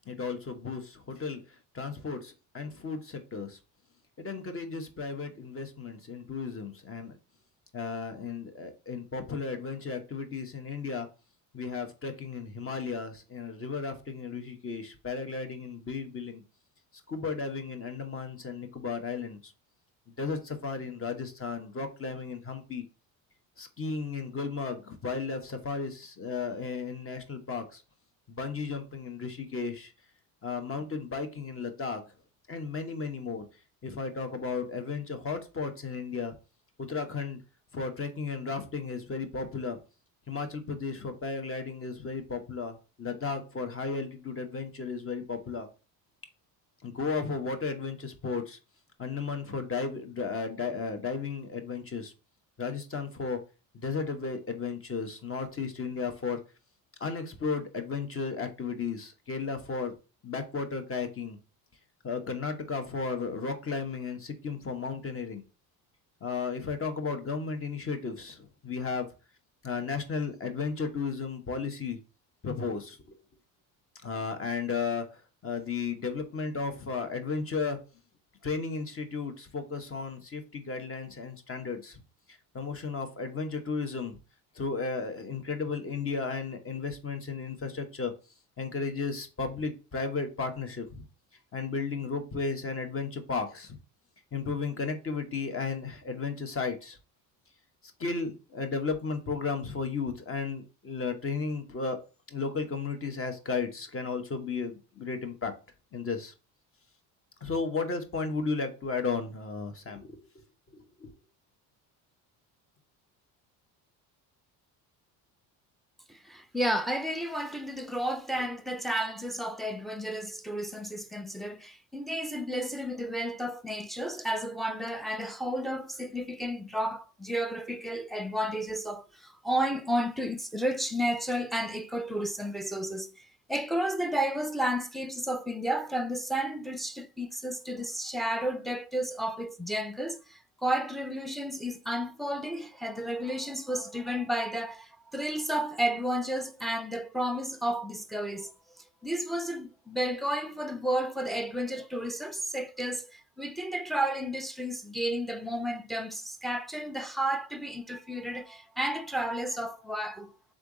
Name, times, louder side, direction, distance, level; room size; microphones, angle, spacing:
voice 1, 0.1-3.6 4.2-7.1 7.7-11.1 11.5-16.4 17.1-19.5 20.2-22.8 23.6-27.8 28.3-29.9 30.4-32.0 32.5-33.4 33.8-36.3 36.8-37.4 37.7-39.8 40.3-45.7 46.8-48.6 49.0-52.1 52.6-53.4 53.7-56.4 57.0-59.9 60.2-61.4 62.0-65.4 66.2-69.1 69.6-72.0 72.4-73.2 74.0-77.8 78.4-82.0 82.3-84.2 84.5-88.1 88.6-91.0 91.5-93.8 94.3-97.0 98.0-102.0 102.3-105.5 105.9-106.3 107.4-110.2 110.7-111.1, left 4 dB, 30° left, 1.1 m, -34 dB
voice 2, 116.1-148.5 149.0-160.3, equal, ahead, 0.5 m, -32 dB
3.7 x 3.4 x 3.9 m
supercardioid pair, 80°, 44 cm